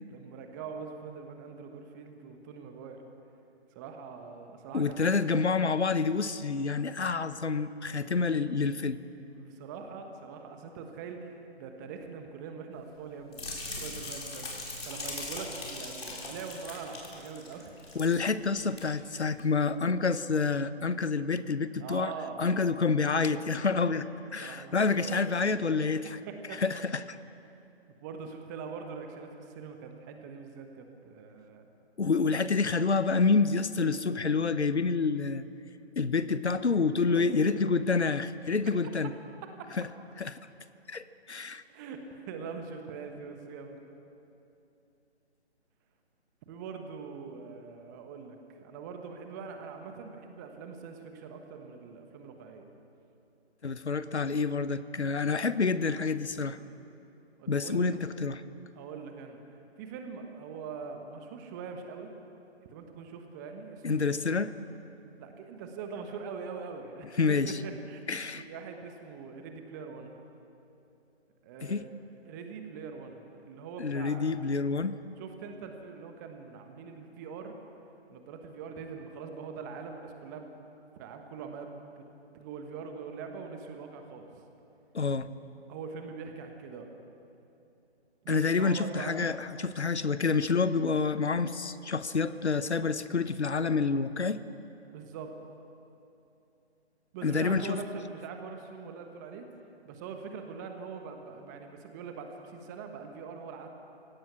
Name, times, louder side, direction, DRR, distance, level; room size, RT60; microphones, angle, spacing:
voice 1, 0.1-3.0 3.7-5.0 9.3-14.5 14.8-17.8 21.8-22.4 24.4-25.3 25.8-25.9 26.3-26.8 28.0-31.6 37.1-37.3 39.4-39.7 41.7-43.9 46.5-52.7 57.4-58.0 58.7-62.1 62.7-64.1 65.2-67.4 67.6-70.2 71.4-71.9 72.2-74.4 75.2-77.6 78.1-80.5 81.0-84.3 85.7-86.9 88.2-89.1 94.9-95.3 97.1-99.5 99.8-103.7, right 5 dB, 15° right, 5 dB, 1.2 m, -43 dB
voice 2, 4.7-9.0 17.9-22.1 22.4-26.2 26.6-26.9 32.0-35.4 36.0-39.1 39.8-39.9 40.2-40.3 40.9-41.6 53.6-56.6 57.5-58.4 63.8-64.5 67.2-67.6 68.1-68.5 71.6-71.8 73.8-75.0 84.9-85.3 88.3-94.4 97.2-97.8, left 4 dB, 85° left, 14 dB, 1.0 m, -28 dB
sound 1, 13.3-18.2 18.4-18.8 19.3-19.4, left 2 dB, 60° left, 5.3 m, -40 dB
24.5 x 17.0 x 6.2 m, 2.8 s
figure-of-eight pair, 145°, 33 cm